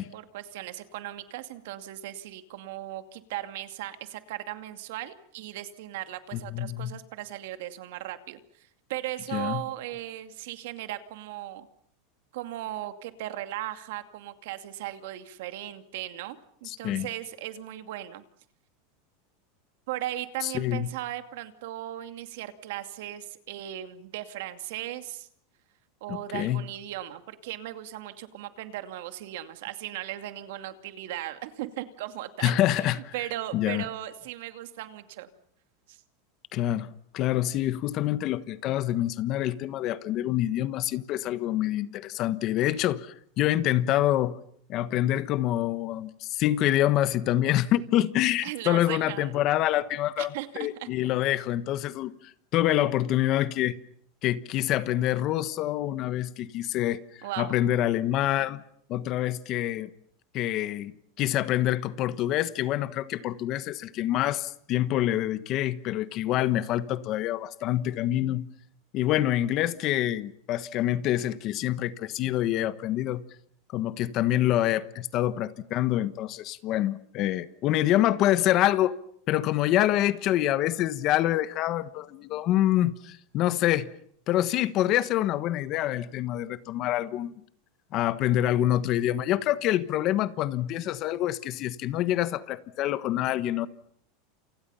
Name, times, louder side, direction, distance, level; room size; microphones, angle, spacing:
voice 1, 0.0-8.4 8.9-11.7 12.3-18.2 19.9-25.3 26.0-35.3 35.9-36.0 48.4-49.3 50.2-50.9 57.2-57.5, right 14 dB, 70° right, 2.4 m, -37 dB
voice 2, 6.3-6.9 9.3-9.6 16.7-17.1 20.4-20.9 26.1-26.6 32.4-33.1 33.5-33.9 36.5-44.4 44.7-52.1 52.5-53.8 54.2-58.6 58.9-59.9 60.3-68.5 68.9-73.2 73.7-79.0 79.3-83.9 84.3-87.3 87.9-93.7, left 13 dB, 40° left, 1.3 m, -26 dB
29.5 x 28.5 x 5.7 m
supercardioid pair, 150°, 0 cm